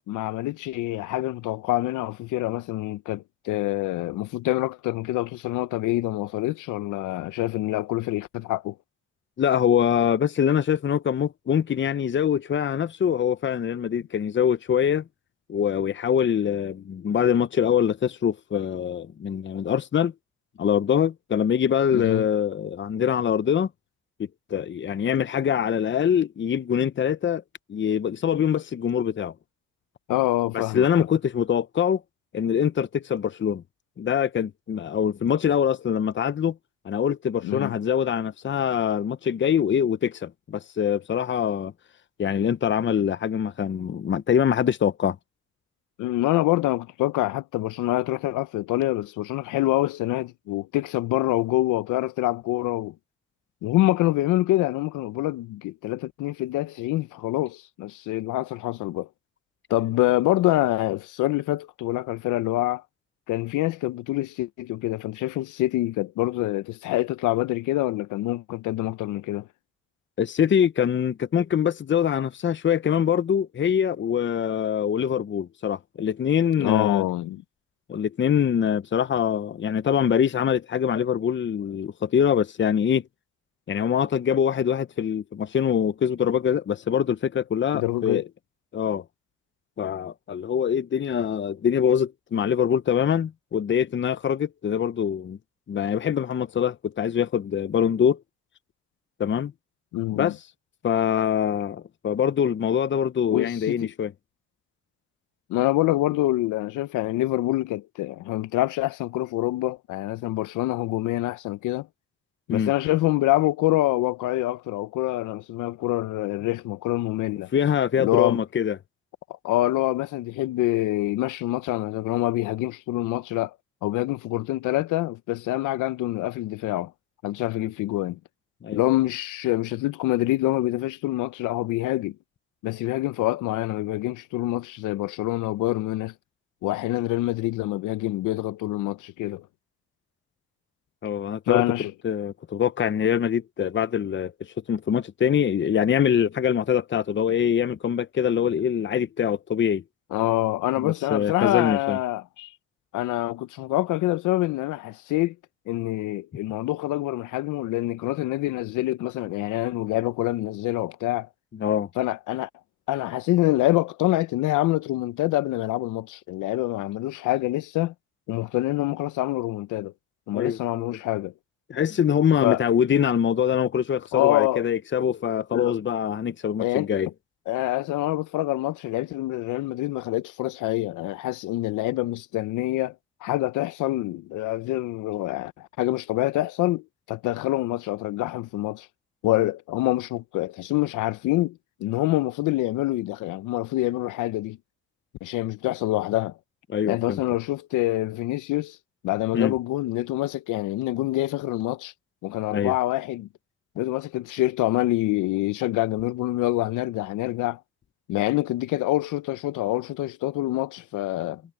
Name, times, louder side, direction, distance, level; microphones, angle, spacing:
voice 1, 0.1-8.7 21.9-22.3 30.1-30.9 37.4-37.7 46.0-52.9 53.6-59.1 59.7-62.8 63.3-69.5 76.6-77.4 87.7-88.2 99.9-100.4 103.3-103.9 105.5-111.9 112.5-117.5 117.9-118.4 119.4-123.5 123.8-126.9 127.2-128.2 128.7-132.2 132.6-136.1 136.6-139.5 141.5-141.9 150.1-152.5 152.9-155.4 155.7-161.3 162.0-162.5 162.9-167.9 168.3-169.9 170.3-171.3 172.4-172.6 174.1-174.7 175.5-175.7 176.6-176.9 177.5-182.9 183.2-188.9 189.2-194.6 195.2-196.4 196.8-198.8 199.0-201.9 202.2-203.3 203.8-207.6 208.1-211.4, left 16 dB, 90° left, 0.8 m, -26 dB
voice 2, 9.4-15.0 15.5-20.1 20.6-23.7 24.5-27.4 27.7-29.3 30.5-32.0 32.3-33.6 34.0-36.6 36.8-41.7 42.2-45.2 70.2-77.0 77.9-83.0 83.7-88.2 88.7-89.0 89.8-95.4 95.7-98.2 99.2-99.5 100.1-100.3 100.8-104.1 112.5-112.7 117.5-118.8 127.6-127.7 128.6-128.8 141.0-141.6 142.0-144.3 144.7-149.8 150.8-152.0 161.6-161.9 170.3-170.8 171.7-177.1 196.7-197.2 199.3-199.5 202.5-202.7, left 8 dB, 40° left, 0.8 m, -24 dB
cardioid pair, 90°, 30 cm